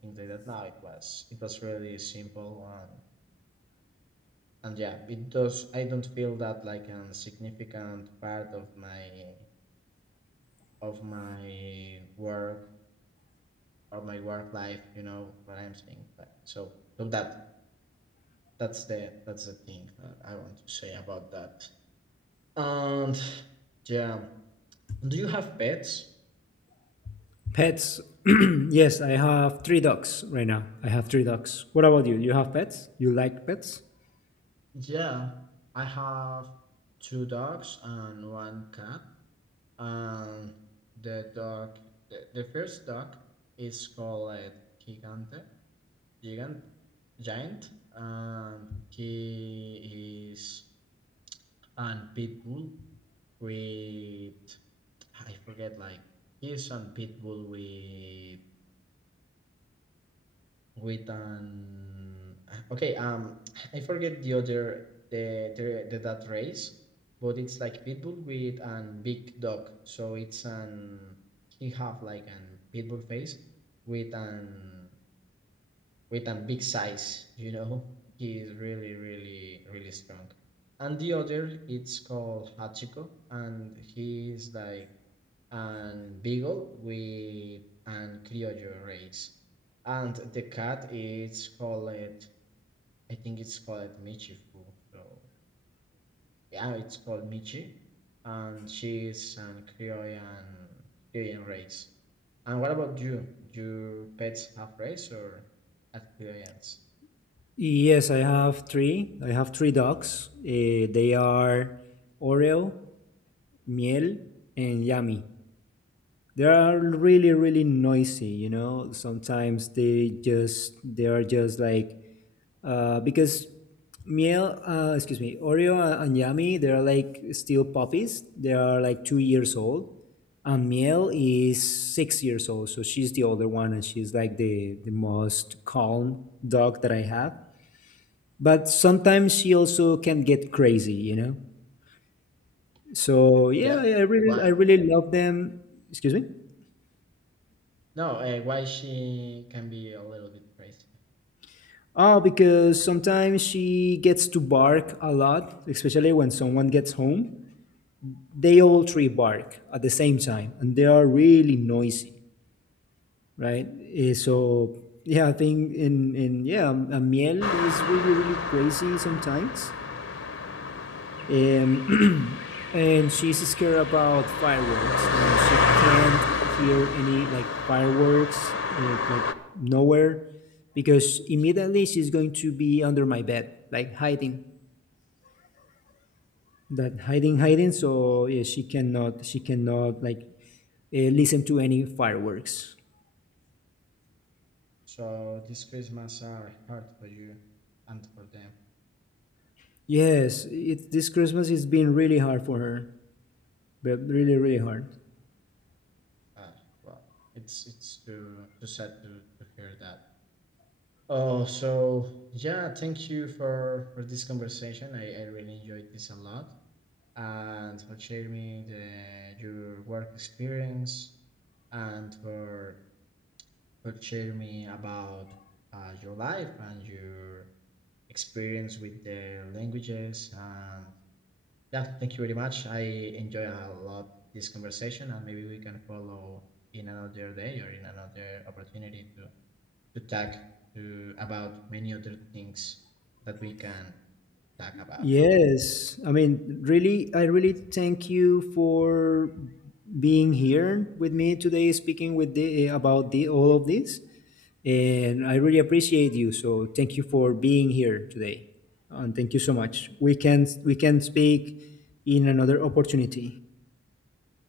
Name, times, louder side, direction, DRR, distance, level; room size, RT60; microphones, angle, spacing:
voice 1, 0.0-3.0 4.6-9.4 10.8-12.6 13.9-16.7 17.0-17.3 18.6-21.7 22.6-23.4 23.9-24.3 25.0-26.1 34.7-35.3 35.7-36.5 37.0-39.0 39.8-40.5 41.0-41.7 42.1-43.1 43.6-44.5 44.9-45.4 46.2-46.6 47.2-50.6 51.8-52.7 53.4-54.6 55.1-56.0 56.4-58.4 60.8-64.8 65.1-66.7 67.2-71.2 71.6-73.4 73.9-74.9 76.1-77.8 78.2-80.3 80.8-84.9 85.5-89.3 89.8-92.1 93.1-95.2 96.5-97.7 98.2-100.8 101.1-101.9 102.5-103.3 103.5-105.4 105.9-106.8 143.6-143.8 144.2-144.5 148.0-150.8 188.0-188.2 194.9-197.4 197.9-198.5 206.4-206.5 206.8-207.0 207.3-209.2 209.6-210.0 211.1-216.5 217.2-221.1 221.7-222.7 223.8-225.3 225.7-227.5 228.1-230.9 231.7-234.1 234.3-236.4 236.7-239.3 239.9-240.4 240.7-242.8 243.3-244.0 244.6-245.1, right 2 dB, 25° right, 10 dB, 0.7 m, -36 dB
voice 2, 27.5-33.8 107.6-111.7 112.2-112.7 113.7-114.2 114.6-115.2 116.4-121.8 122.6-123.4 124.1-129.9 130.4-136.2 136.4-137.3 138.4-141.4 142.9-145.5 145.9-146.3 152.0-157.3 158.0-159.4 159.7-162.0 163.4-164.7 165.1-169.7 171.3-172.4 172.7-176.3 176.6-179.2 179.5-180.2 180.8-183.4 183.7-184.4 186.7-190.2 190.9-192.7 199.9-202.8 203.8-204.9 245.0-249.5 249.9-254.0 254.6-258.4 258.9-261.5 262.1-263.3, left 4 dB, 40° left, 13 dB, 0.4 m, -23 dB
sound 1, 167.4-179.3, left 4 dB, 85° left, 0.8 m, -27 dB
13.5 x 6.6 x 9.3 m, 0.89 s
head